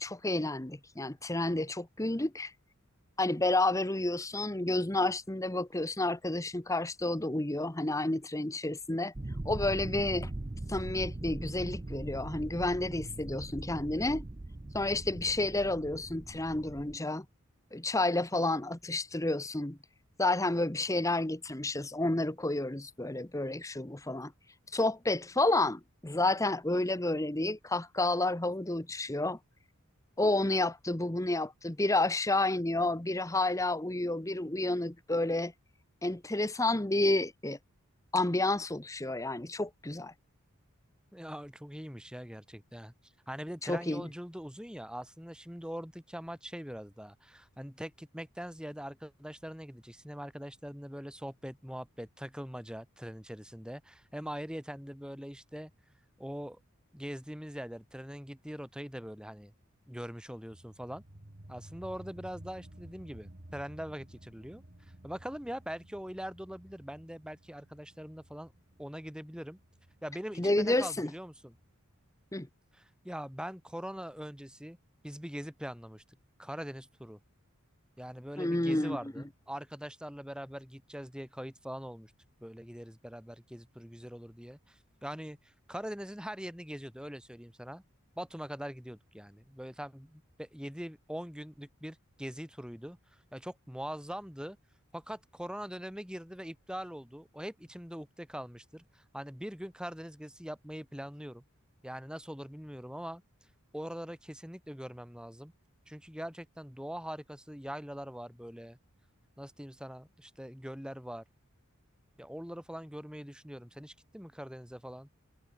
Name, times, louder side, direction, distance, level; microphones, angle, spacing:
voice 1, 0.0-2.5 3.2-9.1 9.4-10.3 10.7-14.2 14.7-17.2 17.7-19.8 20.2-24.3 24.7-29.4 30.2-35.5 36.0-37.6 38.1-40.1 43.6-44.1 70.4-71.1 72.3-72.5 78.4-79.0, left 2 dB, 15° left, 1.1 m, -30 dB
sound 1, 9.2-17.0, right 2 dB, 25° right, 0.6 m, -41 dB
voice 2, 41.1-55.7 56.2-56.6 56.9-59.5 59.9-61.0 61.5-64.6 65.0-68.5 68.8-69.6 70.0-71.5 72.7-74.8 75.0-76.0 76.4-77.2 78.0-82.1 82.4-87.8 88.2-93.0 93.3-94.6 94.9-101.4 101.8-103.2 103.7-105.5 105.9-108.8 109.4-111.2 112.2-115.1, equal, 5° right, 2.3 m, -42 dB
sound 2, 60.5-71.6, right 1 dB, 45° right, 2.1 m, -54 dB
head